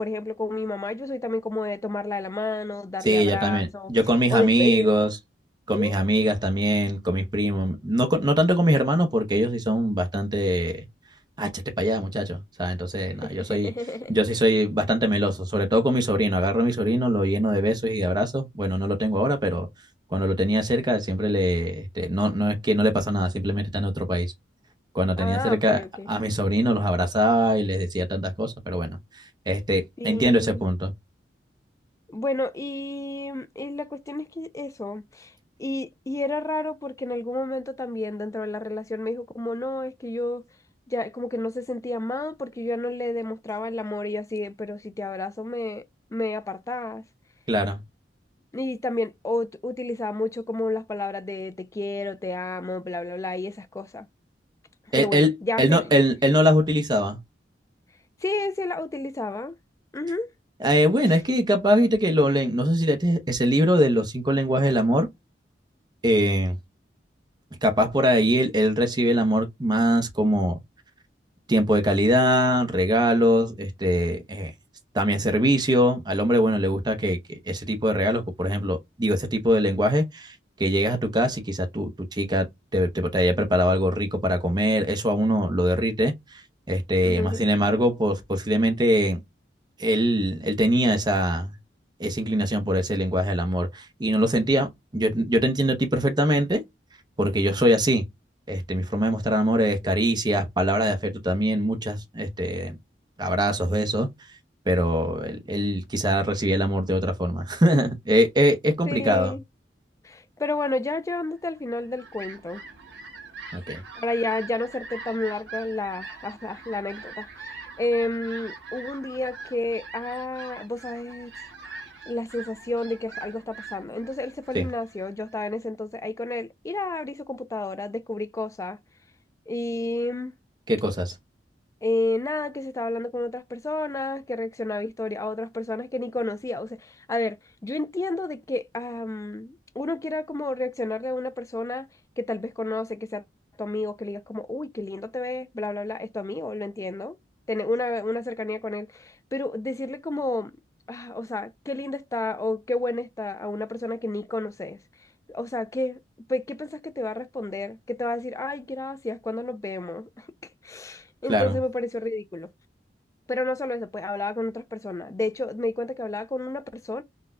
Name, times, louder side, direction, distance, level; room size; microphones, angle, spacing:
voice 1, 0.0-3.9 4.3-4.9 5.7-6.0 13.2-14.1 25.2-26.1 30.0-30.6 32.1-35.3 35.6-40.4 40.9-45.9 46.1-47.0 48.5-54.1 54.9-55.9 58.2-59.5 59.9-60.3 87.0-87.4 108.8-109.4 110.0-112.6 113.7-121.3 122.1-128.8 129.5-130.3 131.8-137.4 137.6-141.9 142.2-143.2 143.6-147.2 147.5-150.5 150.9-154.8 155.3-156.0 156.3-160.3 160.6-162.5 163.3-167.0, left 2 dB, 20° left, 0.3 m, -30 dB
voice 2, 3.0-5.1 5.7-10.8 11.4-11.5 11.8-13.7 14.1-19.7 20.1-24.3 24.9-25.8 26.1-29.0 29.5-30.9 47.5-47.8 54.9-55.3 55.6-57.2 60.6-65.1 66.0-66.6 67.6-70.6 71.5-74.5 74.9-80.3 80.6-82.5 82.7-86.1 86.7-89.2 89.8-91.5 92.0-94.7 94.9-96.6 97.2-98.0 98.5-102.7 103.2-104.1 104.7-109.3 113.5-113.8 124.5-124.6 130.7-131.1 161.3-161.5, equal, 25° right, 0.7 m, -22 dB
Fowl, 111.6-125.5, right 4 dB, 85° right, 1.4 m, -42 dB
3.9 x 2.2 x 2.5 m
head